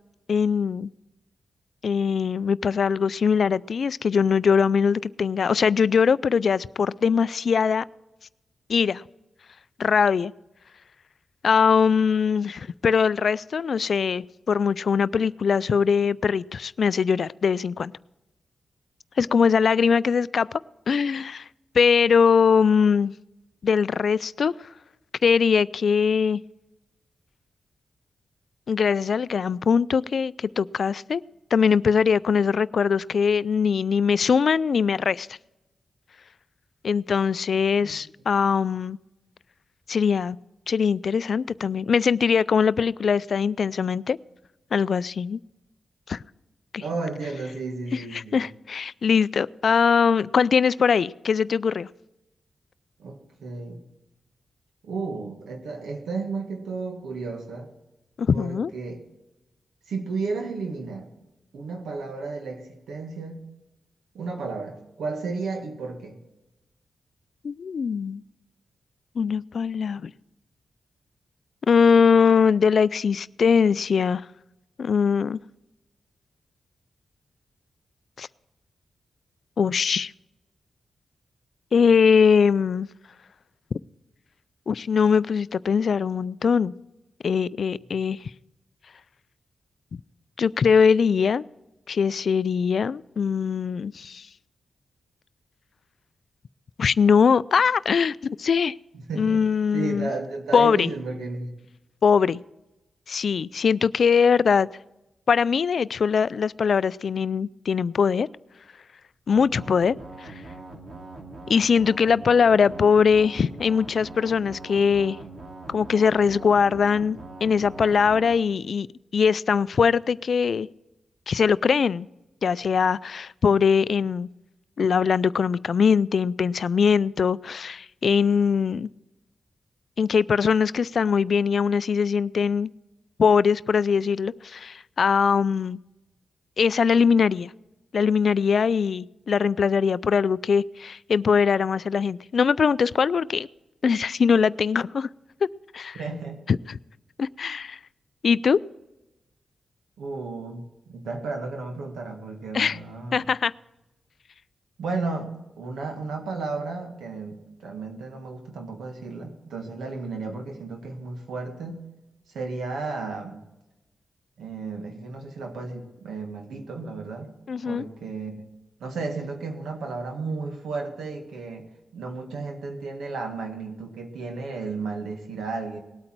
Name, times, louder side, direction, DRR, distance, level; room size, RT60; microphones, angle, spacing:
voice 1, 0.3-0.9 1.8-7.8 8.7-9.0 9.8-10.3 11.4-17.9 19.2-20.6 20.9-21.4 21.7-23.1 23.6-24.5 25.2-26.4 28.7-31.2 31.5-35.3 36.8-39.0 39.9-40.4 40.7-44.2 44.7-45.4 46.1-46.2 46.7-46.8 47.9-51.9 58.2-58.7 67.4-68.2 69.2-70.1 71.7-74.2 74.8-75.4 78.2-78.3 79.6-80.1 81.7-82.9 84.7-86.7 87.2-88.2 90.4-91.4 91.9-94.3 96.8-98.7 99.2-100.1 100.5-100.9 102.0-102.4 103.1-104.7 105.3-108.3 109.3-110.0 110.2-110.3 111.5-115.2 115.7-118.9 119.1-120.7 121.3-122.1 122.4-124.3 124.8-128.9 130.0-132.7 133.2-135.8 136.6-137.5 137.9-143.5 143.8-145.1 145.7-146.0 146.5-146.8 147.2-147.8 148.2-148.6 152.5-152.8 153.1-153.5 167.5-167.9, left 6 dB, 65° left, 19 dB, 0.3 m, -21 dB
voice 2, 46.8-48.5 53.0-53.8 54.8-57.7 58.3-59.0 59.9-61.1 61.5-63.5 64.1-66.2 98.9-99.4 99.7-101.5 145.9-146.4 150.0-153.3 154.8-161.9 162.3-163.4 164.4-167.3 167.6-168.5 168.8-175.8, right 3 dB, 90° right, 4 dB, 1.9 m, -33 dB
sound 1, 109.3-118.4, right 2 dB, 65° right, 2.6 m, -42 dB
19.0 x 8.6 x 4.5 m, 1.0 s
cardioid pair, 60°, 0 cm